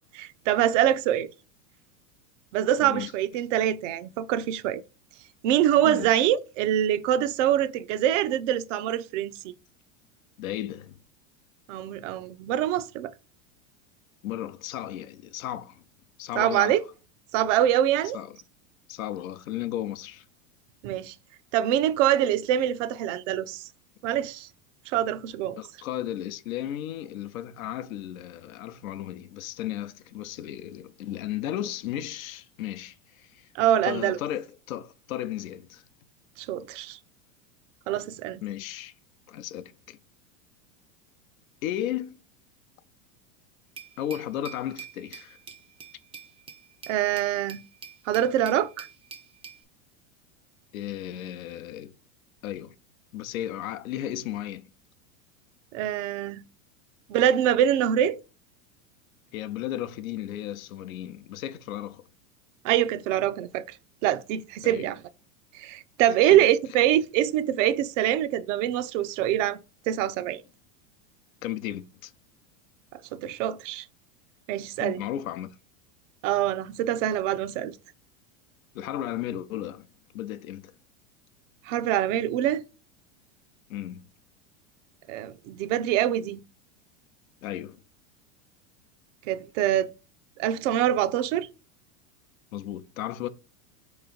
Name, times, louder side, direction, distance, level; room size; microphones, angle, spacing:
voice 1, 0.1-1.3 2.5-4.8 5.4-9.5 11.7-13.1 16.4-16.8 17.3-18.2 20.8-21.1 21.5-23.7 24.0-24.5 24.9-25.6 33.5-34.2 36.4-37.0 37.9-38.4 46.9-47.6 48.1-48.9 55.7-56.4 57.1-58.2 62.6-63.8 64.0-65.0 65.5-69.6 69.9-70.4 72.9-73.9 74.5-75.0 76.2-77.8 81.7-82.6 85.1-86.4 89.3-89.9 90.4-91.5, right 11 dB, 65° right, 0.5 m, -24 dB
voice 2, 2.8-3.1 5.8-6.3 10.4-11.0 14.2-15.8 16.2-16.8 18.1-18.4 18.9-20.2 25.6-33.5 33.8-35.8 38.4-38.9 39.3-40.0 41.6-42.2 44.0-45.4 50.7-51.9 52.4-52.7 53.1-54.7 59.3-62.0 64.6-64.9 66.2-66.5 71.4-72.1 74.8-75.6 78.7-79.9 80.1-80.7 83.7-84.0 87.4-87.8 92.5-93.3, left 12 dB, 80° left, 0.6 m, -34 dB
Glass, 43.8-49.6, right 6 dB, 15° right, 0.4 m, -46 dB
4.3 x 3.0 x 3.8 m
supercardioid pair, 115°, 40 cm